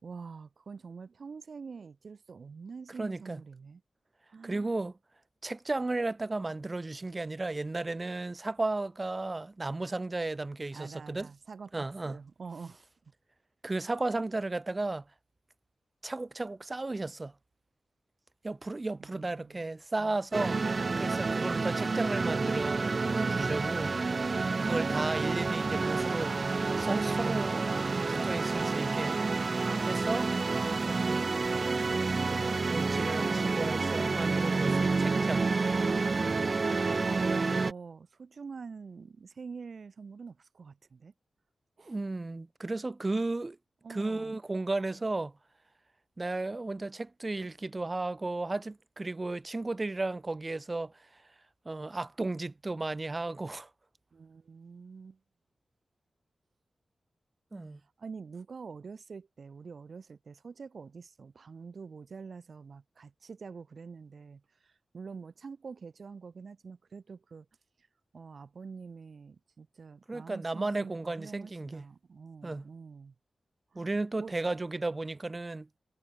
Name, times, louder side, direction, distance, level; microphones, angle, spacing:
voice 1, 0.0-3.8 4.3-4.8 10.7-12.8 19.0-19.6 20.0-20.2 36.2-41.1 41.8-42.0 43.8-44.3 54.1-55.2 58.0-67.5 67.8-67.9 68.1-73.1 73.7-73.9 74.2-74.3, right 5 dB, 60° right, 2.5 m, -46 dB
voice 2, 3.0-3.4 4.4-4.9 5.4-11.3 11.7-12.2 13.6-15.0 16.0-17.3 18.4-20.6 21.0-24.0 24.6-27.7 28.1-29.2 29.8-30.3 30.8-31.3 32.7-35.5 41.9-43.6 43.9-45.3 46.2-50.9 51.6-53.7 57.5-57.8 70.1-71.8 72.4-72.7 73.7-75.7, right 2 dB, 30° right, 1.4 m, -34 dB
sound 1, 20.3-37.7, right 4 dB, 45° right, 1.6 m, -29 dB
wide cardioid pair, 90°, 0 cm